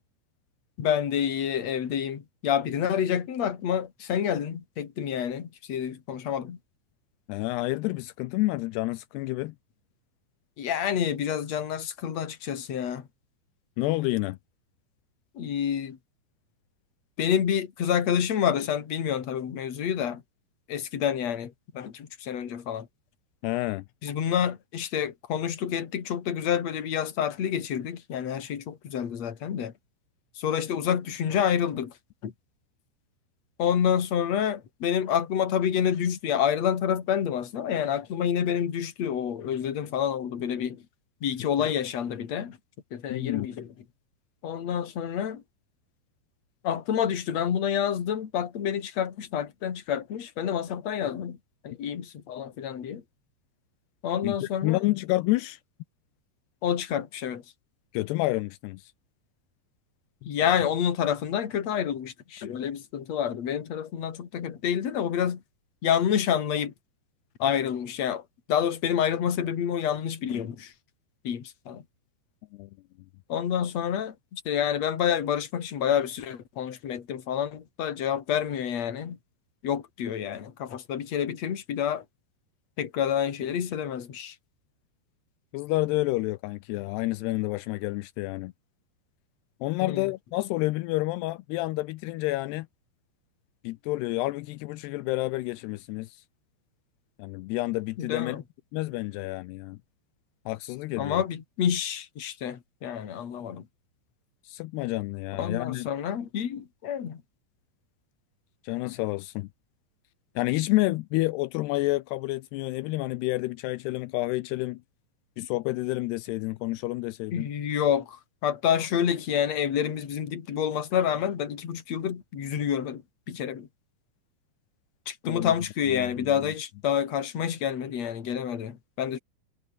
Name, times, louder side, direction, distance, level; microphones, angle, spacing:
voice 1, 0.8-6.6 10.6-13.1 15.3-16.0 17.2-20.2 20.7-22.9 24.0-29.7 30.4-31.9 32.2-32.3 33.6-40.8 41.2-42.6 42.9-43.7 44.4-45.4 46.6-51.4 51.6-53.0 54.0-54.8 56.6-57.4 60.3-65.4 65.8-66.7 67.4-68.2 68.5-70.7 71.2-71.8 73.3-79.2 79.6-82.0 82.8-84.4 89.8-90.1 98.0-98.4 101.0-103.6 105.4-107.2 117.3-123.0 123.3-123.7 125.1-129.2, left 9 dB, 40° left, 2.9 m, -28 dB
voice 2, 7.3-9.5 13.8-14.4 23.4-23.9 43.1-43.5 54.2-55.6 57.9-58.9 60.2-60.3 72.5-72.7 85.5-88.5 89.6-92.7 93.6-96.2 97.2-98.4 98.7-99.8 100.5-101.2 104.4-105.9 108.6-109.5 110.4-114.8 115.4-117.5 125.2-125.5 125.9-126.5, left 19 dB, 85° left, 2.3 m, -29 dB
omnidirectional pair, 5.6 m